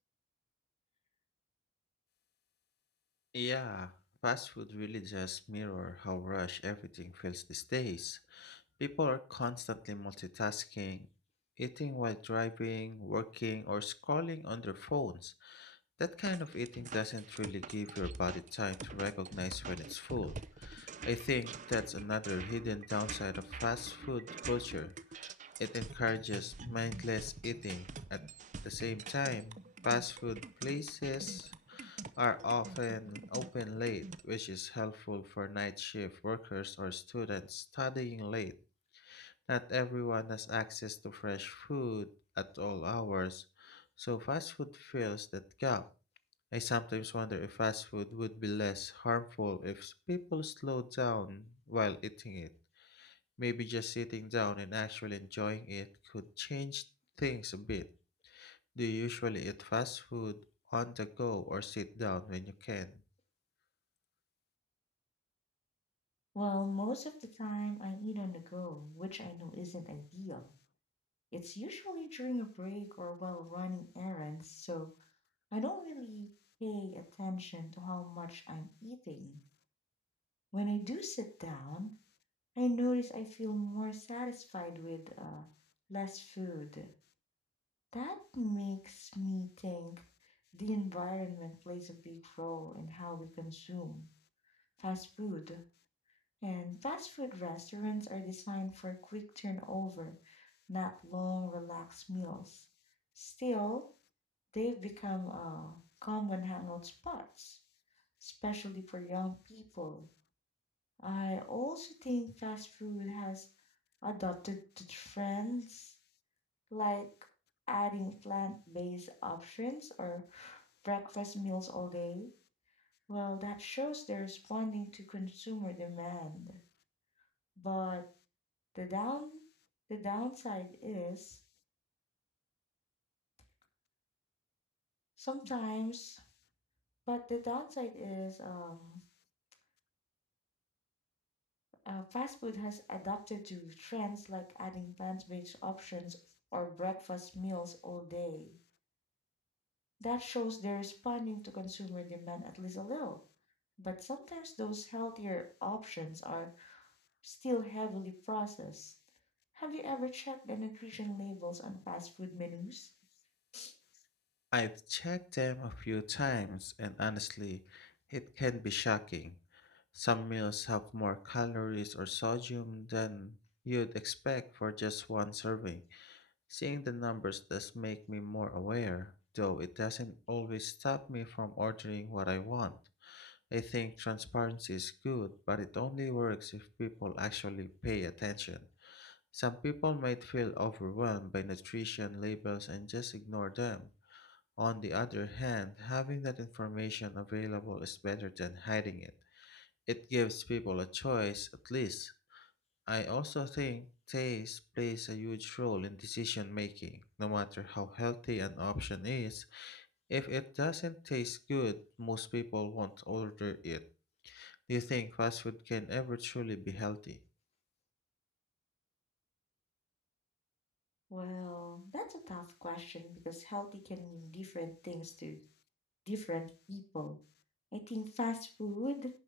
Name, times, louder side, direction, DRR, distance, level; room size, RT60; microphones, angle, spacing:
voice 1, 3.3-3.9 4.2-11.1 11.6-25.3 25.6-28.2 28.6-29.6 29.8-38.5 39.0-42.1 42.4-45.8 46.5-52.0 52.2-52.5 52.9-56.8 57.2-57.8 58.3-60.4 60.7-62.9 164.5-169.3 169.9-173.4 173.6-176.2 176.5-182.8 183.0-199.1 199.4-202.5 202.9-213.8 214.2-217.2, left 3 dB, 55° left, 15 dB, 0.9 m, -37 dB
sound 1, 16.3-34.2, right 4 dB, 40° right, 0.7 m, -46 dB
voice 2, 66.3-70.5 71.3-74.9 75.5-76.3 76.6-79.4 80.5-81.9 82.6-85.5 85.9-86.9 87.9-89.9 90.5-94.1 94.8-95.6 96.4-102.6 103.2-103.8 104.5-107.6 108.2-110.1 111.0-113.5 114.0-115.9 116.7-117.1 117.7-122.3 123.1-126.6 127.6-128.0 128.7-129.4 129.9-131.4 135.2-136.2 137.1-139.0 141.9-146.2 146.5-148.6 150.0-153.2 153.8-156.9 157.2-158.9 159.5-162.9 163.5-163.7 221.1-225.4 226.1-227.2 227.7-229.1, left 1 dB, 35° left, 6 dB, 2.3 m, -40 dB
11.0 x 10.0 x 4.6 m, 0.31 s
head